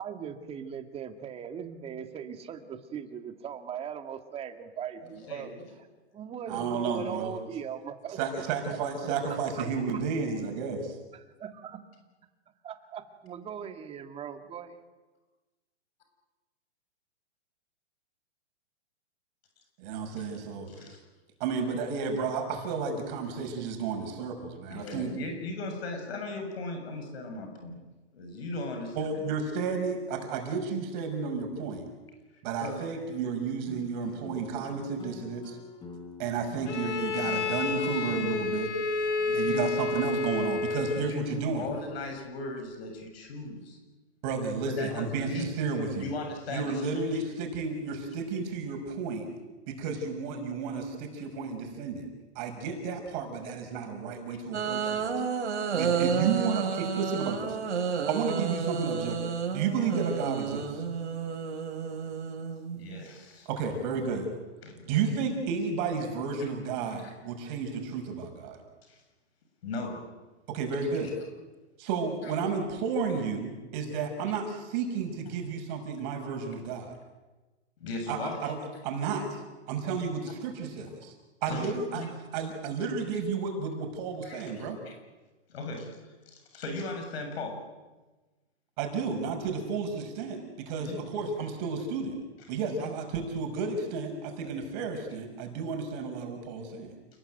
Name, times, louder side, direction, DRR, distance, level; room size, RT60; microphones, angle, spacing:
voice 1, 0.0-5.5 6.1-8.5 9.0-9.6 9.9-10.0 11.1-11.8 12.6-14.8, right 8 dB, 15° right, 7 dB, 2.1 m, -39 dB
voice 2, 6.5-7.3 8.2-11.0 19.8-20.7 21.4-25.1 29.0-31.8 32.4-35.6 36.2-38.7 39.3-41.6 44.2-46.1 46.5-49.3 49.7-52.1 52.3-55.1 55.7-57.6 58.1-60.8 63.5-64.3 64.9-68.6 70.5-71.1 71.8-76.9 78.1-78.6 78.8-79.4 79.7-81.1 81.4-82.0 82.3-84.8 88.8-92.2 92.5-96.9, right 5 dB, 40° right, 4 dB, 6.0 m, -32 dB
voice 3, 20.1-21.0 24.7-27.8 28.1-29.0 32.6-32.8 39.2-39.7 40.9-43.8 44.7-45.5 46.0-47.3 62.7-63.7 64.6-65.0 68.8-69.0 69.6-70.0 72.2-72.3 77.8-78.5 81.4-82.1 84.2-84.9 85.5-87.6 90.8-91.0 92.8-92.9, left 2 dB, 60° left, 5 dB, 7.2 m, -38 dB
sound 1, 33.7-38.6, left 4 dB, 15° left, 3.7 m, -46 dB
Bowed string instrument, 36.7-41.3, left 4 dB, 90° left, 2.6 m, -30 dB
sound 2, 54.5-63.0, right 6 dB, 80° right, 4.8 m, -31 dB
29.5 x 20.5 x 9.3 m, 1.2 s
hypercardioid pair, 140°, 34 cm